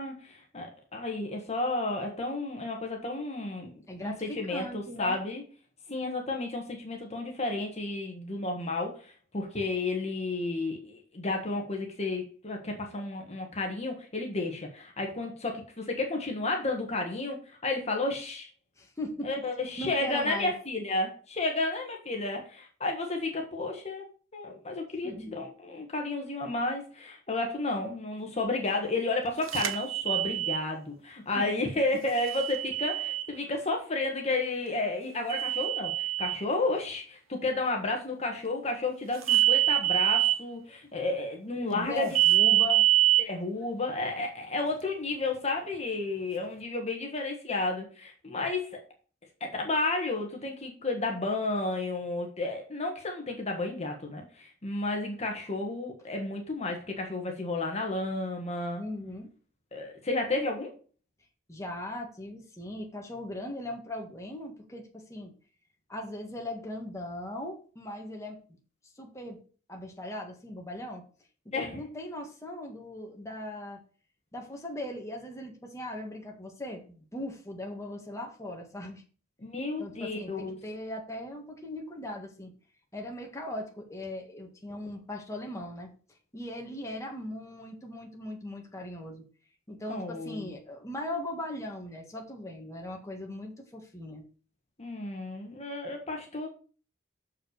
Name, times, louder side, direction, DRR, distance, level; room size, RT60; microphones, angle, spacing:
voice 1, 0.0-5.4 5.9-9.0 9.3-18.5 19.2-24.0 24.3-42.2 43.2-48.8 49.4-58.8 59.7-60.7 71.5-71.8 79.4-80.6 89.9-90.5 94.8-96.5, left 2 dB, 35° left, 2 dB, 1.6 m, -32 dB
voice 2, 3.9-5.2 18.8-19.3 19.8-20.5 25.0-25.4 31.4-31.5 41.7-42.8 58.8-59.3 61.5-65.3 65.9-68.4 69.0-69.4 69.7-71.0 71.5-73.8 74.3-79.0 79.8-82.5 82.9-85.9 86.3-89.2 89.7-94.2, left 1 dB, 15° left, 1 dB, 1.7 m, -39 dB
sound 1, 29.5-30.6 32.2-33.3 35.3-36.4 39.2-40.4 42.1-43.2, right 13 dB, 85° right, 0.9 m, -25 dB
6.9 x 5.6 x 6.6 m, 0.39 s
head